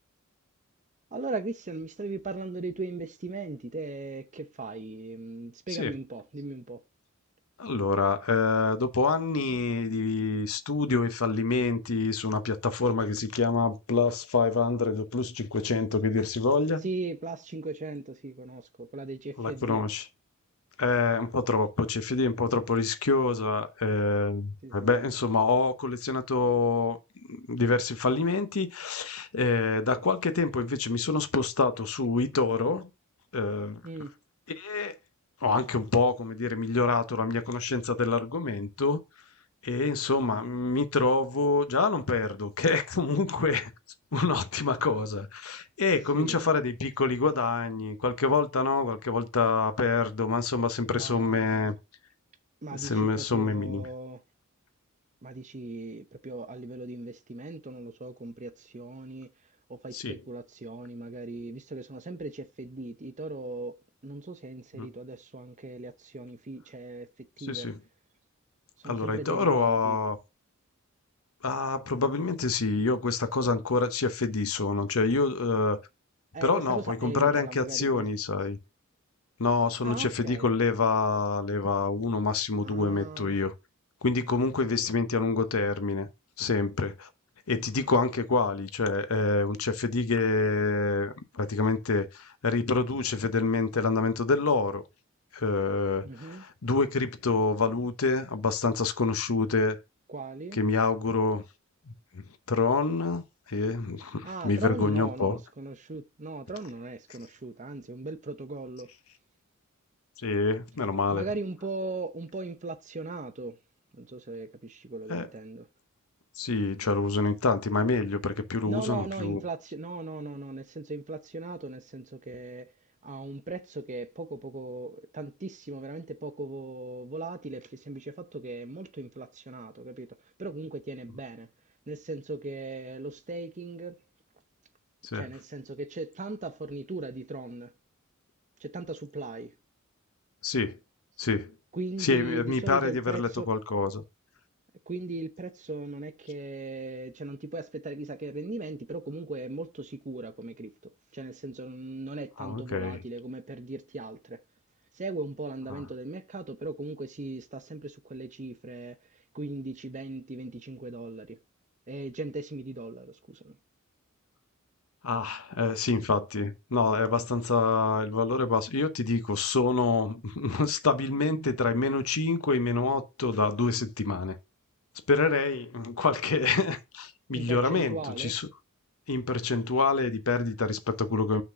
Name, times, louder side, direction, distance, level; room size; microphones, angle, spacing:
voice 1, 1.1-6.8 16.8-19.8 24.6-24.9 33.8-34.2 46.1-46.4 50.9-51.8 52.6-54.2 55.2-59.3 59.7-67.7 68.8-70.0 76.3-78.1 79.8-80.5 82.6-83.4 84.8-84.9 96.0-96.4 100.1-100.6 104.2-108.9 111.1-113.6 113.9-115.7 118.7-122.7 123.0-130.1 130.4-131.5 131.9-134.0 135.1-137.7 138.6-139.5 141.7-143.5 144.9-154.4 154.9-161.4 161.9-163.6 177.3-178.4, right 2 dB, 35° right, 0.8 m, -38 dB
voice 2, 7.6-16.9 19.4-20.0 20.8-27.0 27.3-32.9 33.3-33.8 34.6-35.0 35.4-39.0 39.6-43.7 44.1-51.7 52.7-53.8 59.9-60.1 64.7-64.9 67.5-67.7 68.8-70.2 71.4-75.8 76.4-78.6 79.4-83.5 84.0-86.1 86.4-87.1 87.5-94.8 95.3-99.8 100.5-101.4 101.9-105.4 110.2-111.2 115.1-115.3 116.4-119.4 135.1-135.3 140.4-140.8 141.2-141.5 142.0-144.0 152.4-153.0 165.0-174.4 175.1-178.4 179.1-181.4, left 4 dB, 90° left, 0.9 m, -27 dB
5.9 x 4.0 x 5.7 m
head